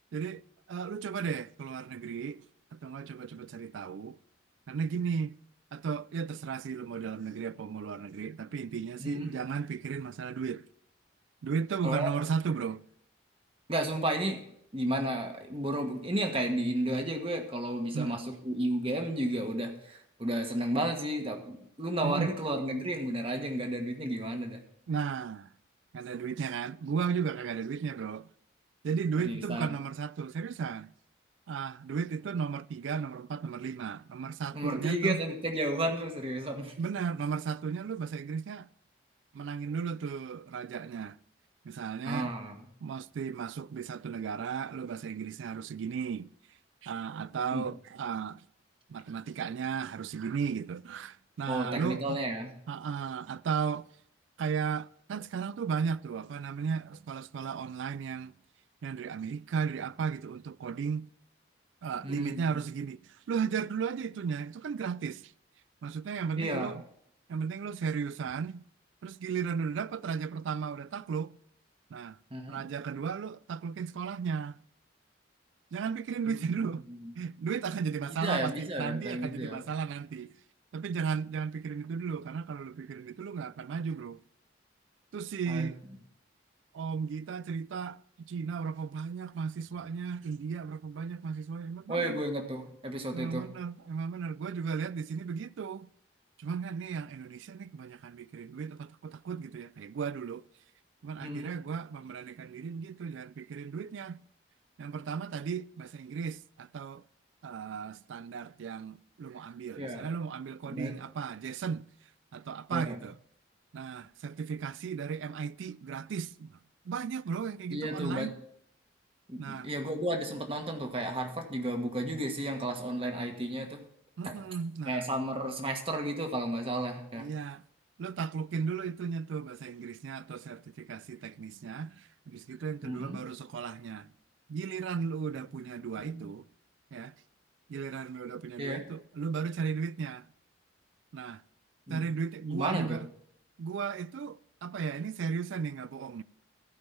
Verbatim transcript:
Jadi eh, lu coba deh ke luar negeri atau enggak coba-coba cari tahu. Karena gini, atau ya terserah sih lu mau dalam negeri apa mau luar negeri, tapi intinya sih Hmm. jangan pikirin masalah duit. Duit tuh bukan nomor Oh, satu, bro. nggak sumpah ini gimana bro, ini yang kayak di Indo aja gue kalau bisa Hmm. masuk U I U G M juga udah udah seneng banget sih. Tapi lu nawarin ke Hmm. luar negeri yang benar aja nggak ada duitnya gimana dah? Nah, nggak ada duitnya kan? Gua juga kagak ada duitnya, bro. Jadi duit itu bukan Seriusan. nomor satu, seriusan. Ah, duit itu nomor tiga, nomor empat, nomor lima. Nomor Nomor satunya tiga tuh kan kejauhan lu seriusan. benar, nomor satunya lu bahasa Inggrisnya menangin dulu tuh rajanya. Misalnya Ah, mesti masuk di satu negara, lu bahasa Inggrisnya harus segini. Ah, atau hmm. ah, matematikanya harus segini gitu. Nah, Oh, lu teknikalnya ya. ah, ah, atau kayak kan sekarang tuh banyak tuh apa namanya sekolah-sekolah online yang yang dari Amerika, dari apa gitu untuk coding uh, limitnya harus Hmm. segini. Lu hajar dulu aja itunya, itu kan gratis. Maksudnya yang penting lu Iya. yang penting lu seriusan, terus giliran udah dapet raja pertama udah takluk. Nah, Mhm. raja kedua lu taklukin sekolahnya. Jangan pikirin duitnya dulu. Hmm. Duit akan jadi Bisa masalah ya, pasti bisa ya nanti kayak akan gitu jadi ya. masalah nanti. Tapi jangan jangan pikirin itu dulu karena kalau lu pikirin itu lu nggak akan maju, bro. Terus si An- Om Gita cerita Cina berapa banyak mahasiswanya, India berapa banyak mahasiswanya. Emang Oh ya bener, gue inget tuh episode emang itu. bener, emang bener. Gue juga lihat di sini begitu. Cuman kan nih yang Indonesia nih kebanyakan mikirin duit apa takut-takut gitu ya, kayak gue dulu. Cuman akhirnya Hmm. gue memberanikan diri begitu, jangan pikirin duitnya. Yang pertama tadi bahasa Inggris atau uh, standar yang lu mau ambil. Misalnya lu Ya, mau ambil coding benar. apa, JSON atau apa gitu. Ya. Nah, sertifikasi dari M I T gratis. Banyak, bro, yang kayak gitu Iya tuh, online. Bat. Nah, Iya gue gue ada sempet nonton tuh kayak Harvard juga buka juga sih yang kelas online I T-nya tuh. mm-mm. Nah, Kayak summer semester gitu kalau nggak salah ya. iya, lu taklukin dulu itunya tuh bahasa Inggrisnya atau sertifikasi teknisnya. Habis gitu yang kedua Hmm. baru sekolahnya. Giliran lu udah punya dua itu, ya, giliran lu udah punya dua Iya. itu, lu baru cari duitnya. Nah, cari duitnya, gua Gimana juga, tuh? gua itu apa ya? Ini seriusan nih nggak bohong nih.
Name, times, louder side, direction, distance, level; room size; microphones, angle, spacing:
voice 1, 0.1-0.4 0.7-2.4 2.7-4.2 4.7-5.3 5.7-10.6 11.4-12.8 17.9-18.2 22.0-22.3 24.9-25.5 25.9-28.3 28.8-30.9 31.5-35.2 36.8-38.7 39.3-41.2 41.6-42.3 42.8-46.3 46.8-48.5 48.9-52.2 52.7-53.9 54.4-58.3 58.8-61.1 61.8-65.3 65.8-66.8 67.3-68.6 69.0-71.3 71.9-72.2 72.5-74.6 75.7-76.9 77.2-80.3 80.7-84.2 85.1-85.8 86.7-92.2 93.1-95.9 96.4-100.4 101.0-104.2 104.8-107.0 107.4-111.9 112.3-113.2 113.7-116.6 116.9-118.3 119.4-119.7 124.2-125.0 127.2-127.6 128.0-134.1 134.5-136.4 136.9-137.1 137.7-140.3 141.1-141.4 141.9-143.1 143.6-146.2, right 6 dB, 80° right, 0.3 m, -35 dB
voice 2, 9.0-9.3 11.8-12.1 13.7-14.4 14.7-24.6 29.2-29.7 34.5-36.7 42.0-42.6 47.5-47.6 51.5-52.5 62.0-62.4 66.4-66.7 72.3-72.6 76.2-76.4 76.9-77.0 78.0-79.6 85.5-85.7 91.9-93.5 101.2-101.5 109.8-110.0 110.7-110.9 112.7-113.0 117.7-118.3 119.3-123.8 124.2-124.3 124.9-127.3 132.8-133.2 136.0-136.3 138.6-138.8 141.9-142.0 142.5-143.0, right 1 dB, 30° right, 1.4 m, -33 dB
15.5 x 5.4 x 5.7 m
head